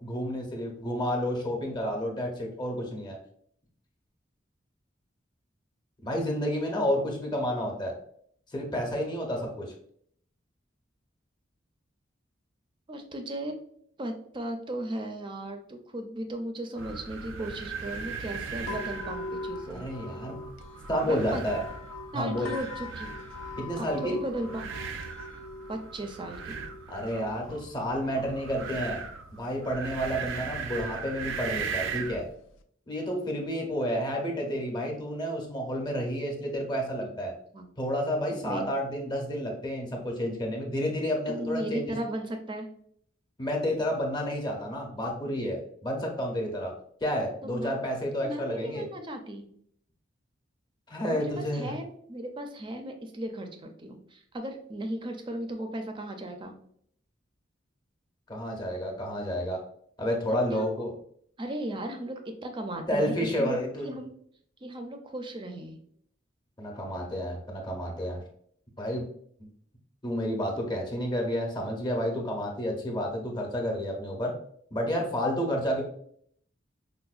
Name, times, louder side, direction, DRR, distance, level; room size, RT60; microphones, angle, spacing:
voice 1, 0.0-3.2 6.0-7.9 8.5-9.7 19.7-20.4 20.9-21.6 22.1-22.5 23.6-24.2 26.9-29.0 29.3-32.2 32.9-37.3 37.8-41.9 43.4-46.7 47.0-48.9 50.9-51.7 58.3-59.6 60.0-60.9 62.9-64.0 66.6-68.2 68.8-69.0 70.0-74.3 74.7-75.8, equal, 25° left, 0 dB, 0.7 m, -30 dB
voice 2, 12.9-13.6 14.0-19.9 21.0-21.4 22.1-23.1 23.8-24.7 25.7-26.7 37.5-37.7 38.3-38.7 41.3-42.7 47.4-47.8 48.2-49.5 51.1-51.8 52.1-56.5 60.5-60.7 61.4-63.6 63.8-64.1 64.6-65.8, right 1 dB, 25° right, 5 dB, 0.4 m, -36 dB
sound 1, 16.8-32.3, right 5 dB, 85° right, 0.4 m, -39 dB
sound 2, 18.6-32.6, left 3 dB, 85° left, 0.3 m, -44 dB
4.7 x 2.1 x 2.4 m, 0.65 s
head